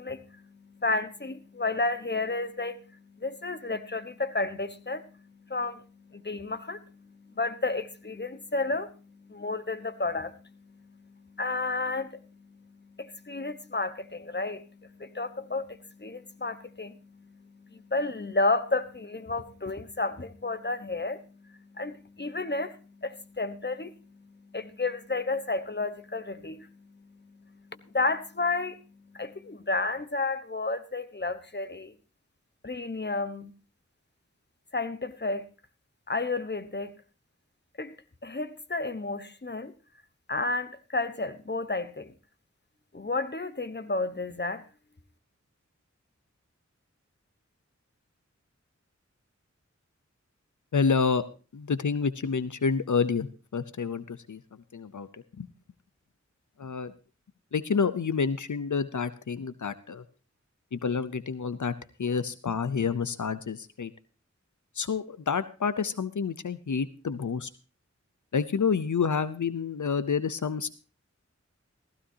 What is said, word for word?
like fancy while our hair is like this is literally the conditioner from DMart, but the experience seller more than the product. And experience marketing, right? If we talk about experience marketing, people love the feeling of doing something for the hair, and even if it's temporary, it gives like a psychological relief. That's why I think brands add words like luxury, premium, scientific, ayurvedic. It hits the emotional and culture, both I think. What do you think about this, Zach? Well, uh, the thing which you mentioned earlier, first I want to say something about it. Uh, like, you know, you mentioned uh, that thing that uh, people are getting all that hair spa, hair massages, right? So that part is something which I hate the most. Like, you know, you have been, uh, there is some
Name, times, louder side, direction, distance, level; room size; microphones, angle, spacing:
voice 1, 0.0-5.1 5.5-5.8 6.1-12.5 13.0-27.1 27.7-28.8 29.1-31.9 32.6-33.5 34.7-35.5 36.1-37.0 37.8-37.9 38.2-39.7 40.3-42.1 42.9-44.6, left 3 dB, 35° left, 1.1 m, -32 dB
voice 2, 50.7-51.2 51.5-55.5 56.6-56.9 57.5-60.0 60.7-61.7 62.0-63.9 64.7-67.5 68.3-70.7, left 5 dB, 85° left, 0.7 m, -29 dB
15.5 x 15.5 x 2.8 m
wide cardioid pair, 40°, 29 cm